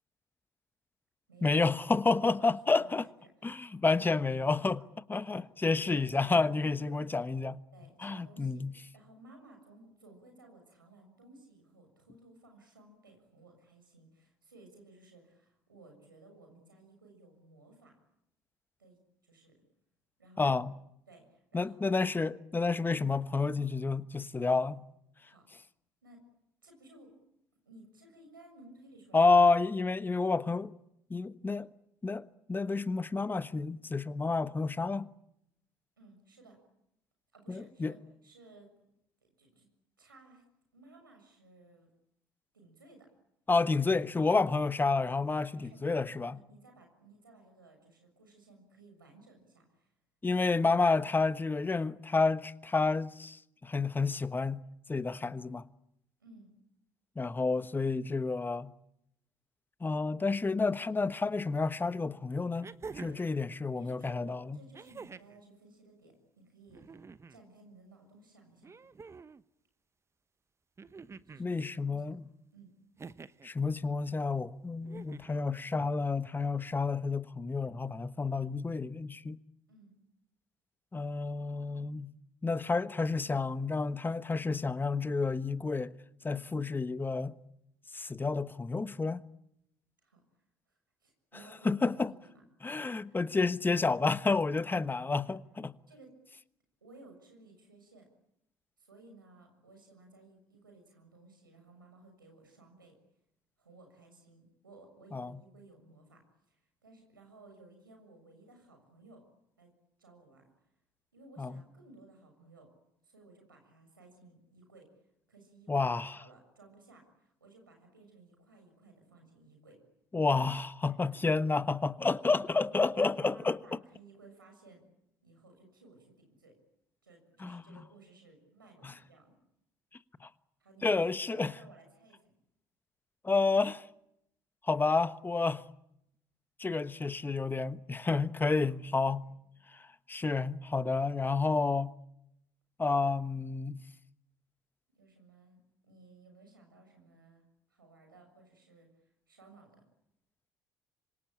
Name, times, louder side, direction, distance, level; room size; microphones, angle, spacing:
voice 1, 1.4-3.1 3.4-4.8 5.1-7.6 8.0-8.7 20.4-20.7 21.5-24.8 29.1-30.7 31.1-31.7 32.0-35.1 37.5-37.9 43.5-46.4 50.2-54.6 54.9-55.7 57.2-58.7 59.8-62.7 62.9-64.6 71.4-72.2 73.4-79.4 80.9-82.1 82.4-85.9 86.2-87.3 87.9-89.2 91.6-92.1 92.6-95.7 105.1-105.4 111.4-111.5 115.7-116.2 120.1-123.6 127.4-127.8 128.8-128.9 130.2-130.3 130.8-131.5 133.2-133.9 134.6-135.6 136.6-139.2 139.7-139.8 140.1-141.9 142.8-143.8, left 4 dB, 20° left, 1.2 m, -30 dB
voice 2, 2.2-3.3 3.6-3.7 4.1-4.2 4.8-4.9 5.2-5.5 5.7-7.2 7.7-8.7 8.9-17.9 18.8-19.6 20.2-20.6 21.1-21.9 25.3-25.5 26.0-26.2 26.6-27.2 27.7-29.3 36.0-36.6 37.3-38.7 39.2-39.7 40.0-40.4 40.7-41.9 42.5-43.1 45.5-49.9 56.2-56.5 63.0-63.2 63.8-67.0 67.3-68.7 71.2-72.2 72.5-72.8 79.7-80.0 90.0-90.2 90.7-92.5 93.1-93.2 94.7-94.8 95.2-95.4 95.9-96.1 96.8-98.1 98.8-103.0 103.6-109.2 109.6-109.7 110.0-110.7 111.1-112.7 113.0-115.0 115.3-115.9 116.1-119.8 121.1-121.2 122.7-124.8 125.2-126.5 127.0-129.4 130.6-132.3 138.5-138.8 139.2-139.3 144.9-147.4 147.7-149.9, right 2 dB, 90° right, 6.9 m, -57 dB
sound 1, 61.5-61.6 62.6-63.3 64.7-65.4 66.7-67.4 68.6-69.4 70.8-71.5 73.0-73.5 74.8-75.4 76.7-76.8, right 5 dB, 25° right, 1.0 m, -47 dB
26.0 x 26.0 x 8.8 m
figure-of-eight pair, 60°, 11 cm